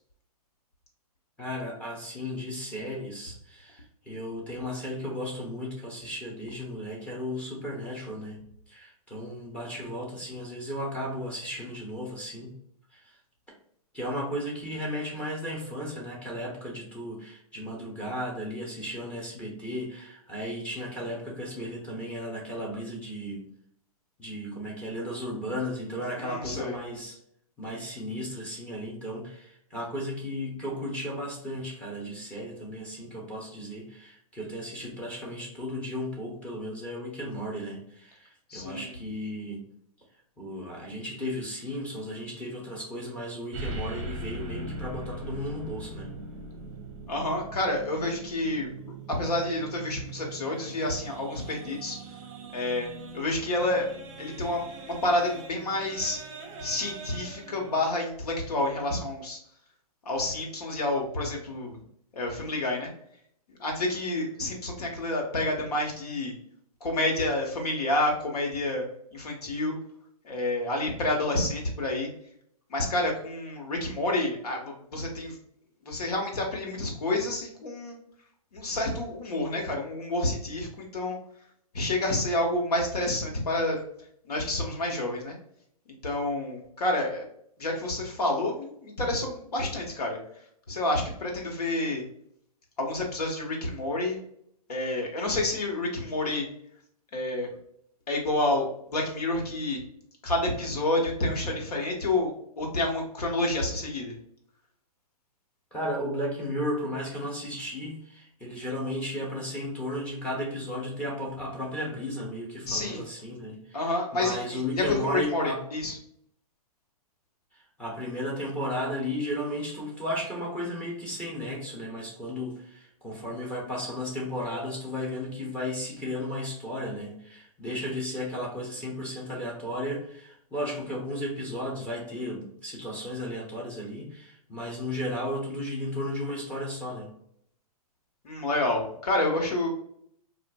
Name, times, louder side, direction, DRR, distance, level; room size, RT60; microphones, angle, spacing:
voice 1, 1.4-8.4 8.7-12.6 12.9-13.1 13.9-23.4 24.2-27.2 27.6-39.7 40.4-46.1 105.7-115.6 117.5-137.1, left 1 dB, 5° left, -3 dB, 0.8 m, -34 dB
voice 2, 26.2-26.8 38.5-38.9 47.1-48.7 49.1-52.0 52.5-52.9 53.1-53.9 54.2-56.2 56.6-59.4 60.0-61.8 62.1-62.9 63.6-66.3 66.8-68.8 69.1-69.8 70.2-72.1 72.7-75.4 75.8-78.0 78.5-81.2 81.7-83.8 84.2-85.3 86.0-87.2 87.6-90.2 90.7-92.0 92.8-94.2 94.7-96.5 97.1-97.5 98.1-99.8 100.2-104.1 112.6-113.0 113.7-116.0 138.2-139.7, left 2 dB, 85° left, 1 dB, 1.2 m, -29 dB
sound 1, 43.5-57.9, right 2 dB, 25° right, 0.7 m, -41 dB
3.8 x 2.4 x 2.2 m, 0.69 s
hypercardioid pair, 155°, 19 cm